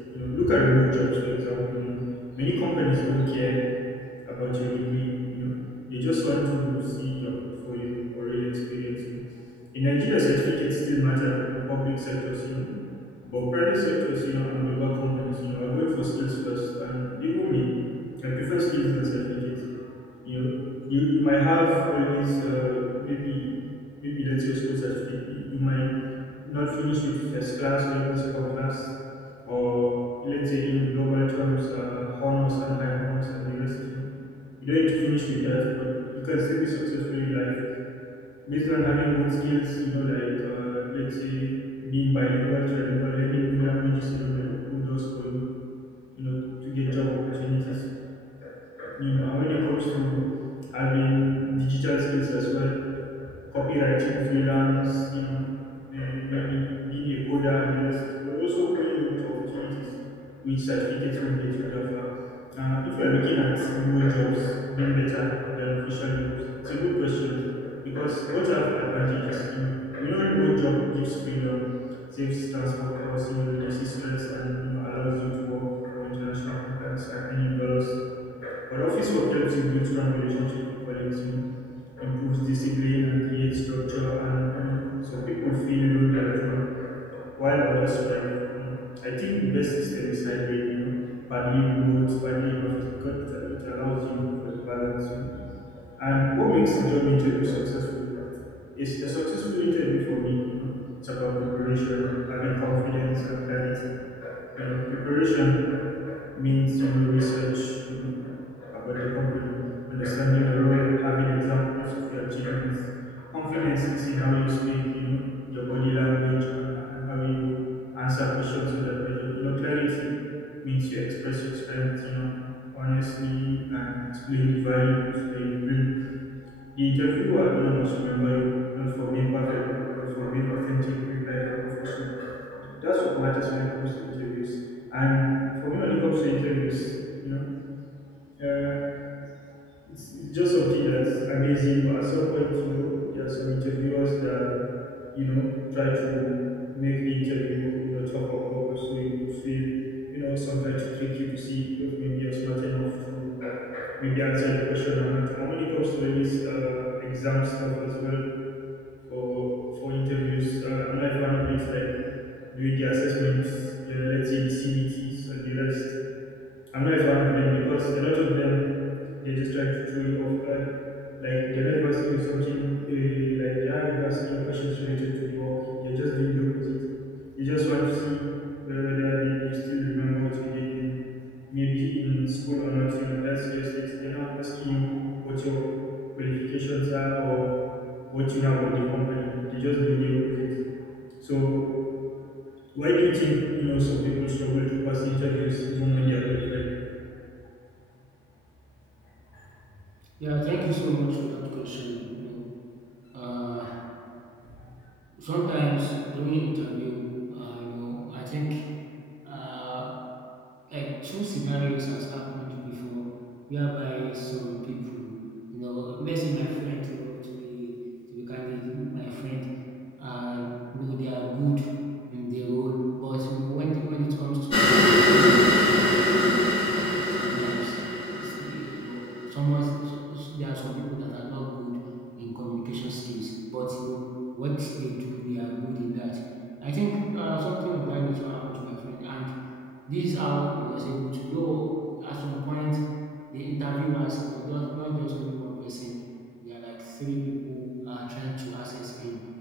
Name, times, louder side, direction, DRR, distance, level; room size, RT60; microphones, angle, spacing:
voice 1, 0.1-2.0 2.3-3.6 4.3-5.5 5.9-7.3 7.7-9.2 9.7-12.7 13.2-17.6 18.2-19.8 20.2-20.5 20.9-23.5 24.0-25.9 26.4-28.9 29.4-30.0 30.2-34.1 34.6-37.5 38.5-41.5 41.8-45.4 46.2-46.4 46.6-47.8 48.4-50.2 50.7-52.8 53.1-55.6 55.9-60.0 60.3-62.1 62.5-71.6 71.9-78.0 78.4-81.4 82.0-98.3 98.7-100.7 101.0-112.7 113.2-115.2 115.5-117.6 117.9-120.1 120.6-122.3 122.7-126.1 126.6-134.6 134.9-137.5 138.4-138.8 139.9-144.6 145.1-145.5 145.7-149.7 150.1-158.2 159.1-161.9 162.5-165.8 166.7-168.6 169.2-170.6 171.2-176.8 177.4-178.2 178.6-181.0 181.5-185.6 186.2-187.5 188.1-190.5 191.2-191.7 192.7-196.7 199.3-199.4 203.6-203.7 204.5-204.6, equal, 70° left, -6 dB, 0.7 m, -26 dB
voice 2, 200.2-202.6 203.1-203.8 205.1-208.7 209.2-210.0 210.7-213.2 213.5-215.2 215.5-217.8 218.1-219.6 220.0-221.8 222.1-226.0 226.6-231.8 232.2-236.3 236.6-239.4 239.9-242.9 243.3-246.0 246.4-249.2, right 2 dB, 40° right, -2 dB, 0.4 m, -31 dB
sound 1, 224.5-229.1, left 1 dB, 25° left, 0.4 m, -21 dB
2.4 x 2.1 x 2.5 m, 2.6 s
cardioid pair, 90°, 20 cm